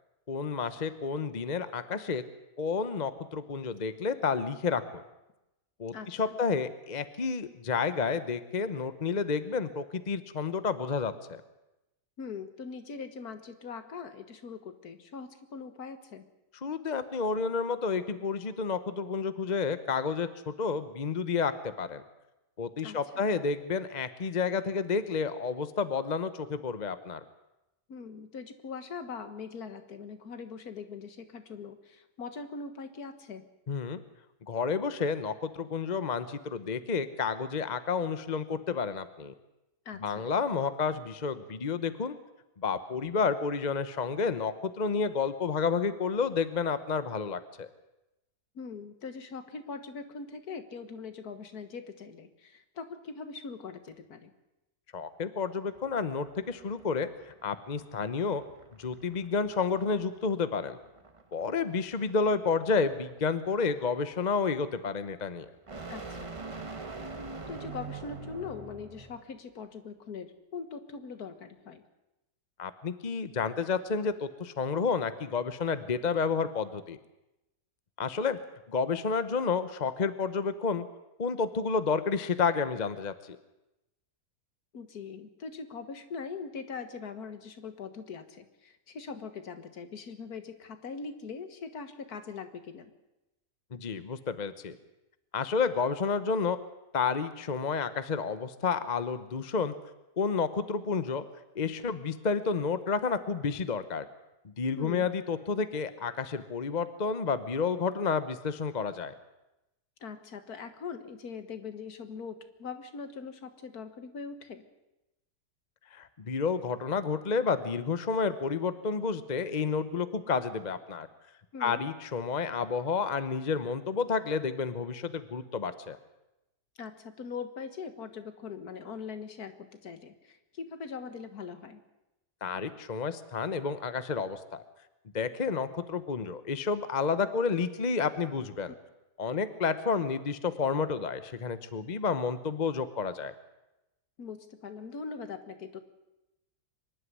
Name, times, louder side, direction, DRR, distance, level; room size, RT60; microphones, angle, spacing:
voice 1, 0.3-2.2 2.6-4.8 5.8-11.4 16.6-22.0 22.6-27.2 33.7-34.0 34.5-39.3 39.9-42.2 42.6-47.7 54.9-57.1 57.4-58.4 58.8-60.8 61.3-65.5 72.6-77.0 78.0-78.4 78.7-80.9 81.2-83.4 93.7-94.8 95.3-96.6 96.9-99.7 100.2-101.2 101.5-104.1 104.4-109.1 115.9-121.1 121.6-126.0 132.4-134.6 135.1-138.7 139.2-143.3, left 5 dB, 35° left, 12 dB, 0.8 m, -30 dB
voice 2, 5.9-6.4 12.2-16.2 22.8-23.2 27.9-33.4 39.9-40.3 48.6-54.3 65.9-66.3 67.5-71.8 84.7-92.9 104.8-105.1 110.0-114.6 121.5-121.8 126.8-131.8 138.7-138.8 144.2-145.8, left 5 dB, 65° left, 9 dB, 2.0 m, -42 dB
sound 1, 55.7-69.2, right 3 dB, 25° right, 1.0 m, -45 dB
24.5 x 11.5 x 9.6 m, 0.94 s
omnidirectional pair, 1.8 m